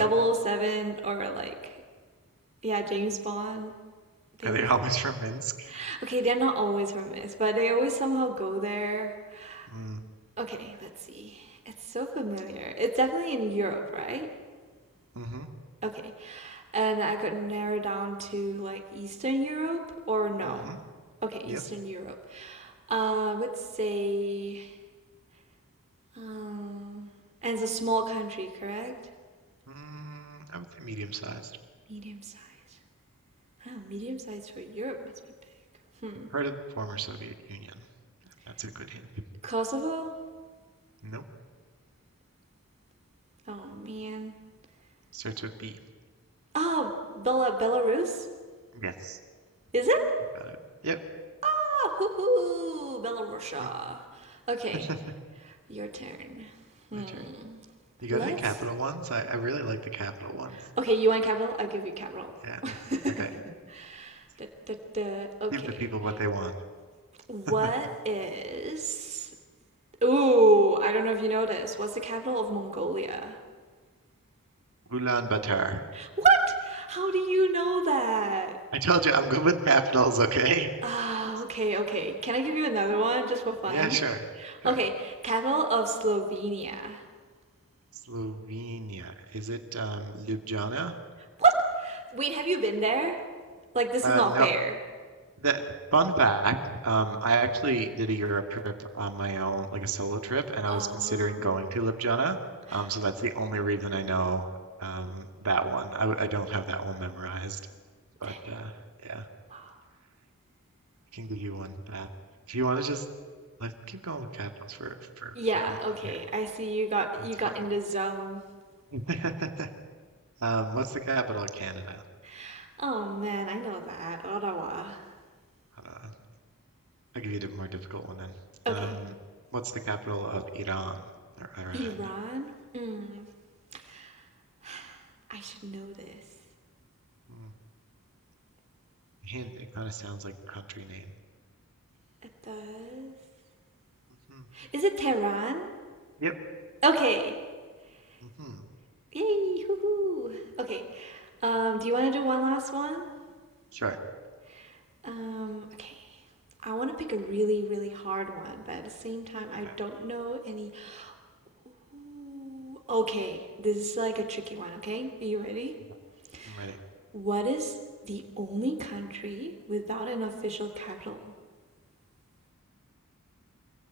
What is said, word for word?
double oh seven or like, yeah, James Bond. They, Are they always from Minsk? Okay, they're not always from Minsk, but they always somehow go there. Mm. Okay, let's see. It's so familiar. It's definitely in Europe, right? Mm-hmm. Okay. And I could narrow down to like Eastern Europe or no? Mm-hmm. Okay, Eastern yep. Europe. Uh, let's say, um, and it's a small country, correct? Mm, I would say medium-sized. Medium-sized. Oh, medium-sized for Europe must be big. Hmm. Part of the former Soviet Union. That's a good hint. Kosovo? Nope. Oh, man. Starts with B. Oh, Bela Belarus? Yes. Is it? Uh, yep. Ah, hoo-hoo, Belarusia. Okay, your turn. My hmm. turn. You go Let's... to the capital ones? I, I really like the capital ones. Okay, you want capital? I'll give you capital. Yeah, okay. the, the, the, okay. Give the people what they want. What is... Ooh, I don't know if you know this. What's the capital of Mongolia? Ulaanbaatar. What? How do you know that? I told you I'm good with capitals, okay? Ah, uh, okay, okay. Can I give you another one just for fun? Yeah, sure. Okay, capital of Slovenia. Slovenia. Is it um, Ljubljana? What? Wait, have you been there? Like, this is uh, not no. fair. The fun fact, um, I actually did a Europe trip on my own, like a solo trip, and I was oh. considering going to Ljubljana. Um, so that's the only reason I know um, that one. I, w I don't have that one memorized, but uh, yeah. I can give you one that. If you want to just let's keep going with capitals for for. Yeah. For, okay. Yeah. I see you got you got in the zone. um, what's the capital of Canada? Oh man, I know that. Ottawa. Uh, I'll give you a more difficult one then. Okay. Um, what's the capital of Iran? Or Iran? Iran? Mm. I should know this. Mm. Hint, it kind of sounds like a country name. It does? Mm-hmm. Is it Tehran? Yep. Okay. Mm-hmm. Yay, hoo-hoo. Okay. Um, do you want to do one last one? Sure. Um, okay. I want to pick a really, really hard one, but at the same time, I don't know any... Ooh, okay, this is like a tricky one, okay? Are you ready? I'm ready. What is the only country without an official capital?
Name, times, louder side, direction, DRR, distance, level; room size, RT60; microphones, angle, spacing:
voice 1, 0.0-1.8 2.6-3.8 4.4-4.7 5.7-9.7 10.4-14.3 15.8-19.8 20.1-20.7 21.2-24.7 26.1-27.1 27.4-28.9 31.9-32.5 33.6-35.1 36.0-36.3 39.4-40.1 43.5-44.3 46.5-48.3 49.7-50.1 51.4-54.9 55.7-56.5 56.9-57.6 58.1-58.4 60.6-62.3 62.6-63.2 63.7-65.7 67.3-69.3 70.0-73.4 76.0-78.6 80.8-84.0 84.4-87.0 91.4-93.2 93.7-94.7 100.7-101.5 108.3-108.4 109.5-109.7 115.3-118.4 122.2-125.0 128.6-129.0 131.7-133.3 133.7-134.2 134.6-135.0 135.3-136.2 142.5-143.1 144.5-145.7 146.8-147.4 149.1-153.1 154.5-154.7 155.0-156.1 156.6-161.1 161.7-165.7 166.3-166.7 167.1-167.7 168.0-171.3, right 2 dB, 30° right, 5 dB, 2.9 m, -29 dB
voice 2, 4.4-5.9 9.7-10.0 15.2-15.5 20.4-20.8 21.4-21.6 29.7-31.6 36.3-37.9 38.5-39.0 41.0-41.2 45.1-45.7 48.7-49.2 50.8-51.0 53.6-53.7 54.7-55.0 56.9-57.2 58.0-60.6 62.4-62.6 63.2-63.3 65.5-66.5 67.5-67.6 74.9-75.8 78.7-80.7 83.7-84.2 84.6-84.7 88.0-91.0 94.0-94.5 95.4-95.6 95.9-96.6 96.8-102.4 102.7-104.4 104.8-107.6 108.2-108.8 109.0-109.3 111.1-112.1 112.5-113.0 113.6-115.4 115.7-115.8 116.0-116.1 118.9-119.7 120.4-122.0 125.8-126.1 127.1-128.3 128.7-129.1 129.5-131.1 131.4-132.0 137.3-137.5 139.2-141.0 144.3-144.5 146.2-146.3 148.2-148.6 153.7-154.0 159.6-159.7 166.5-166.8, right 3 dB, 85° right, 6 dB, 2.4 m, -30 dB
28.0 x 21.5 x 9.0 m, 1.5 s
head